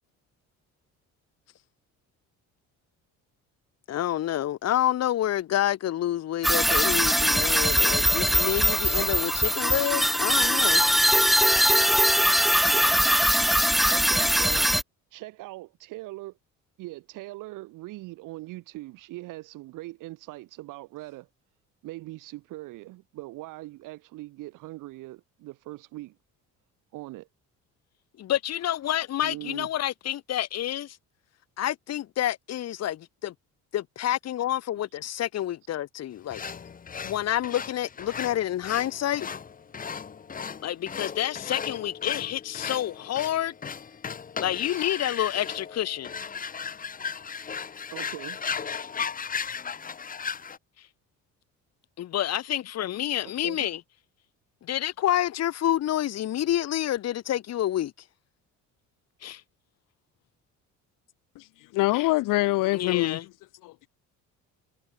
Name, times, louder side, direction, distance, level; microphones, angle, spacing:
voice 1, 3.9-10.8 11.2-11.3 28.2-31.0 31.6-33.3 33.7-36.4 37.0-39.3 40.6-43.5 44.4-46.1 52.0-53.8 54.6-57.9 59.2-59.4 62.7-63.3, left 12 dB, 55° left, 3.6 m, -28 dB
sound 1, 6.4-14.8, equal, ahead, 0.9 m, -21 dB
voice 2, 12.6-13.0 13.9-14.7 15.1-16.4 16.8-21.3 21.8-26.2 26.9-27.3 29.2-29.7 36.4-36.6 47.9-48.4 53.4-53.7, right 19 dB, 90° right, 2.5 m, -41 dB
sound 2, 36.3-50.6, left 6 dB, 25° left, 2.0 m, -36 dB
voice 3, 61.7-63.2 63.6-63.9, left 20 dB, 90° left, 1.5 m, -24 dB
cardioid pair, 150°, 31 cm